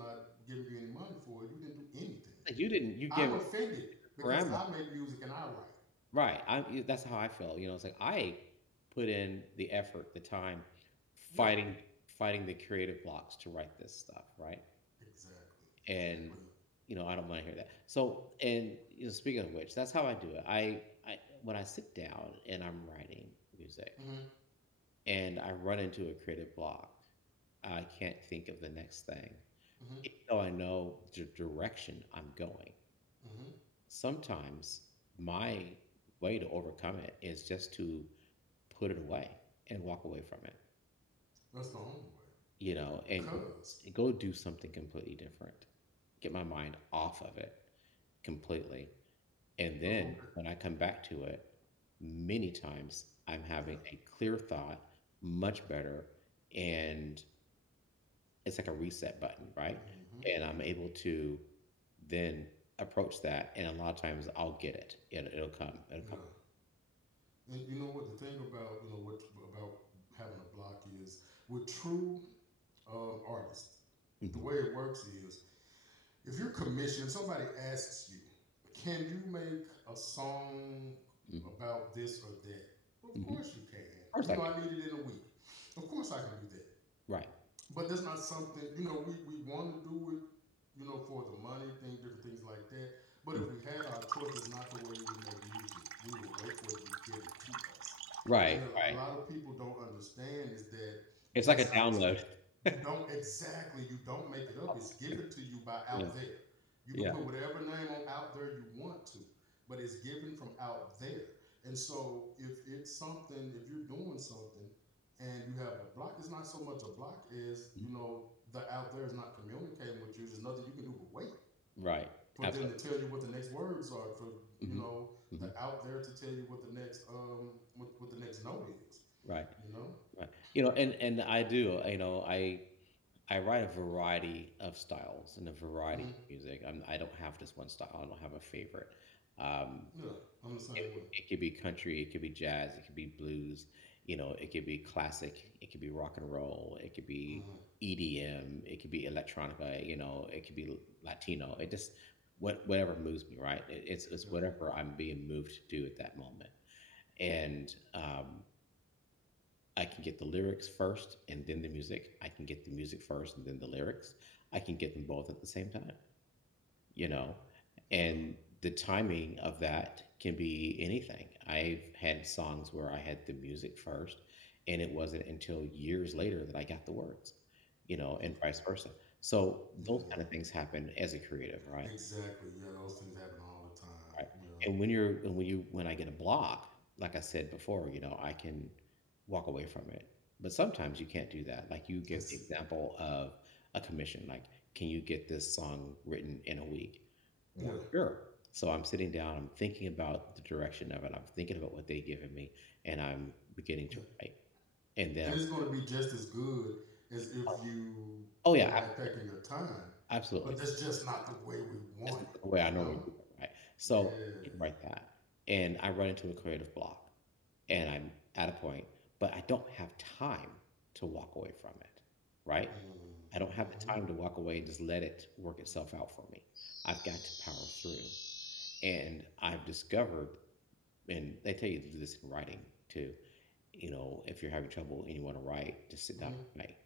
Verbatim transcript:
not give you any money for it. You didn't do anything. Like, you didn't you I'm give offended because I parameter. make music and I write. Right, I'm y that's how I feel, you know, it's like, I put in the effort, the time, Yeah, fighting fighting the creative blocks to write this stuff, right? exactly. And, Exactly. you know, I don't wanna hear that. So and, you know, speaking of which, that's how I do it. I I when I sit down and I'm writing music Mhm. and I run into a creative block, I can't think of the next thing, even Mhm. though I know the direction I'm going. Mhm. Sometimes my way to overcome it is just to put it away and walk away from it, That's the only way. you know, and Cause go do something completely different. Get my mind off of it completely. And oh, then okay. when I come back to it, many times I'm having Yeah. a clear thought, much better, and it's like a reset button, right? Mhm. And I'm able to then approach that, and a lot of times I'll get it. It it'll come. It'll come. Yeah. And you know what the thing about you know what about having a block is with true um, artists, the Mhm. way it works is if you're commissioned, somebody asks you, "Can you make a song Mhm. about this or that?" Of Mhm. Of course you can. course You I know, can. I need it in a week. Of course I can do that. Right. But that's not something you know we we want to do it. You know, for the money thing, different things like that. But if Mhm. we had our choice, it's not the way we would make music. We would wait for it to be given to us. And Right, a, a right. lot of people don't understand is that It's like a that's how it's download. you don't exactly you don't make it up. It's given to you by Yeah, out there. You can yeah. put whatever name on out there you want to, but it's given from out there. And so if it's something, if you're doing something and you have a block, it's not so much a block as you Mhm. know the out there is not communicating with you. There's nothing you can do but wait Right, for them to absolutely. tell you what the next words are, for you Mhm, know the mhm. out there to tell you what the next um what, what the next note is. Right, You know. right. You know, and and I do, you know, I I write a variety of styles and a variety of Hmm. music. I'm I don't have just one style. I don't have a favorite. Um, Yeah, I'm the same it way. it could be country, it could be jazz, it could be blues, you know, it could be classic, it could be rock and roll, it could be Hmm. E D M, it could be electronica, you know, it could be Latino. It just what whatever moves me, right? It, it's it's Yeah. whatever I'm being moved to do at that moment. And um I can get the lyrics first and then the music. I can get the music first and then the lyrics. I can get them both at the same time, you know? Yeah. And the timing of that can be anything. I've had songs where I had the music first, and it wasn't until years later that I got the words, you know, and vice versa. So those Yeah. kind of things happen as a creative, right? Exactly. Yeah, those things happen all the time. Right. Yeah. And when you're and when you when I get a block, like I said before, you know, I can walk away from it. But sometimes you can't do that. Like you gave the It's example of a commission, like, can you get this song written in a week? Well, yeah. sure. So I'm sitting down, I'm thinking about the direction of it, I'm thinking about what they've given me, and I'm beginning to Yeah. write. And then And I'm it's going to be just as good as if you oh yeah, you had taken your time. absolutely. But that's just not the way we That's want it. not the way I You normally do know. it, right? So, I Yeah. write that, and I run into a creative block, and I'm at a point, but I don't have time to walk away from it, right? I don't have the time to Mm-hmm. walk away and just let it work itself out for me. I've got to power through, and I've discovered and they tell you to do this in writing too, you know, if you're having trouble and you wanna write, just sit down Mm-hmm. and write.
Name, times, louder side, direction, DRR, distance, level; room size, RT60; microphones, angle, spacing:
voice 1, 0.0-2.5 3.1-3.9 4.2-5.7 11.3-11.5 15.0-15.4 16.0-16.5 24.0-24.2 29.8-30.0 33.2-33.5 41.5-42.3 43.2-43.8 49.8-50.3 53.6-53.8 59.8-60.3 66.0-66.3 67.5-72.3 72.9-73.6 74.2-78.4 78.7-81.0 81.4-82.7 83.0-86.7 87.7-90.2 90.7-101.9 102.6-106.4 106.9-109.3 109.7-114.7 115.2-121.3 122.4-125.0 125.4-129.0 129.6-129.9 130.4-130.6 135.9-136.1 139.9-141.1 147.3-147.6 154.2-154.4 167.9-168.1 178.2-178.6 179.8-180.2 181.8-184.7 192.1-192.4 197.6-197.9 203.9-204.0 205.2-208.3 208.6-209.9 210.4-212.4 212.6-213.0 213.9-214.6 222.7-223.9 236.2-236.4, equal, 15° right, 2 dB, 7.6 m, -45 dB
voice 2, 2.5-3.4 4.2-4.6 6.1-8.3 9.0-10.6 11.4-11.7 12.2-14.6 15.8-16.4 16.9-20.8 21.0-23.3 23.6-23.8 25.1-26.8 27.6-29.4 30.3-32.6 33.9-34.8 35.2-35.8 36.2-38.0 38.7-39.3 39.7-40.5 42.6-43.3 43.8-45.5 46.2-47.5 48.2-48.9 49.6-51.4 52.0-54.8 55.2-56.0 56.5-57.2 58.4-59.8 60.2-61.4 62.0-62.4 62.8-64.8 65.1-66.0 74.2-74.4 81.3-81.5 83.1-83.4 84.1-84.4 87.1-87.3 93.3-93.4 98.2-99.0 101.3-102.2 102.6-102.7 105.9-106.1 106.9-107.1 117.8-117.9 121.8-122.1 122.4-122.5 124.6-124.8 125.3-125.5 129.2-129.5 130.2-132.6 133.3-139.9 140.7-147.4 147.8-152.1 152.4-158.4 159.8-165.9 167.0-167.3 167.9-168.4 168.6-169.9 170.2-177.1 177.9-178.9 179.2-181.9 184.1-184.3 184.6-186.6 187.0-188.7 189.3-190.0 190.4-194.4 194.7-196.9 197.5-198.1 198.5-203.3 203.7-204.3 205.0-205.4 207.5-207.6 208.4-208.8 210.1-210.5 212.4-213.0 213.4-214.1 214.5-215.0 215.5-217.0 217.7-218.8 219.2-220.5 220.9-221.7 222.5-222.7 223.3-225.1 225.4-226.4 226.8-228.1 228.8-230.3 231.1-233.1 233.7-236.7, left 3 dB, 35° left, 9 dB, 1.7 m, -39 dB
sound 1, 93.6-98.4, right 8 dB, 70° right, 0.9 m, -47 dB
sound 2, 226.5-229.0, left 3 dB, 20° left, 3.0 m, -47 dB
25.5 x 24.0 x 5.6 m, 0.64 s
head